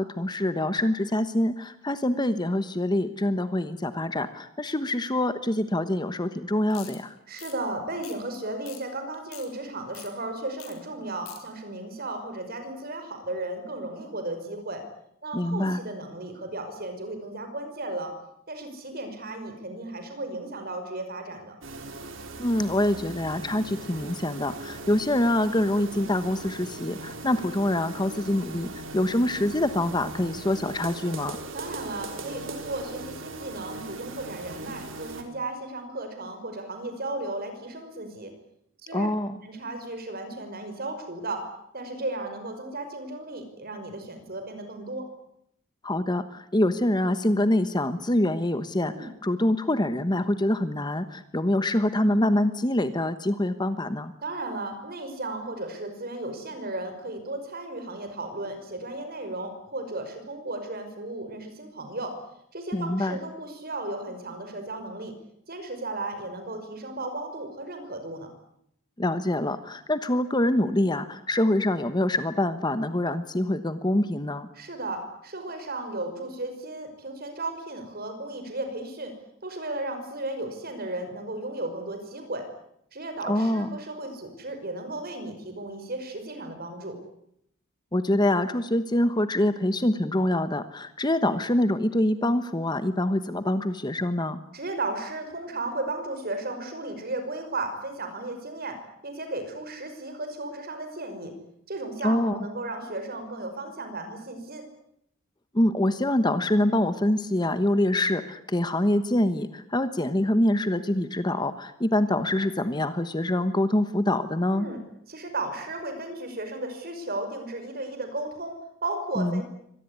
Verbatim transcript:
和同事聊升职加薪，发现背景和学历真的会影响发展。那是不是说这些条件有时候挺重要的呀？是的，背景和学历在刚刚进入职场的时候确实很重要，像是名校或者家庭资源好的人更容易获得机会。那后期明白。的能力和表现就会更加关键了，但是起点差异肯定还是会影响到职业发展的。嗯，我也觉得呀，差距挺明显的。有些人啊更容易进大公司实习，那普通人啊靠自己努力，有什么实际的方法可以缩小差距吗？当然了，可以通过学习新技能、主动拓展人脉，多参加线上课程或者行业交流来提升自己。虽然哦，差距是完全难以消除的，但是这样能够增加竞争力，也让你的选择变得更多。好的。有些人啊性格内向，资源也有限，主动拓展人脉会觉得很难。有没有适合他们慢慢积累的机会方法呢？当然了，内向或者是资源有限的人，可以多参与行业讨论、写专业内容，或者是通过志愿服务认识新朋友。这些方式明白。都不需要有很强的社交能力，坚持下来也能够提升曝光度和认可度呢。了解了。那除了个人努力啊，社会上有没有什么办法能够让机会更公平呢？是的，社会上有助学金、平权招聘和公益职业培训，都是为了让资源有限的人能够拥有更多机会。职业导师和哦，社会组织也能够为你提供一些实际上的帮助。我觉得呀，助学金和职业培训挺重要的。职业导师那种一对一帮扶啊，一般会怎么帮助学生呢？职业导师通常会帮助学生梳理职业规划，分享行业经验，并且给出实习和求职上的建议。这种项目能哦，够让学生更有方向感和信心。嗯，我希望导师能帮我分析啊优劣势，给行业建议，还有简历和面试的具体指导。一般导师是怎么样和学生沟通辅导的呢？嗯，其实导师会根据学生的需求定制一对一的沟通，包括分析嗯。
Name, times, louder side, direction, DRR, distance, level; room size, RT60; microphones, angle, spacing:
voice 1, 0.0-7.2 15.3-15.8 22.4-31.4 38.9-39.3 45.8-54.1 62.7-63.2 69.0-74.5 83.3-83.7 87.9-94.4 102.0-102.4 105.5-114.7 119.2-119.4, left 1 dB, 20° left, 11 dB, 1.1 m, -25 dB
sound 1, 6.7-7.0 7.4-7.6 8.0-8.4 8.7-8.8 9.1-9.5 9.9-10.1 10.6-10.7 11.0-11.4, left 12 dB, 80° left, 4.6 m, -44 dB
voice 2, 7.3-14.8 15.2-18.1 18.5-21.6 31.5-38.3 38.8-39.1 39.4-41.5 41.7-45.1 48.8-49.1 54.2-62.2 62.5-65.1 65.5-68.3 74.5-79.1 79.4-82.5 82.9-87.0 94.5-101.3 101.7-104.6 114.5-114.8 115.1-119.4, right 2 dB, 45° right, 7 dB, 5.5 m, -35 dB
sound 2, 21.6-35.2, right 2 dB, 65° right, 3.8 m, -39 dB
25.0 x 19.0 x 9.8 m, 0.74 s
head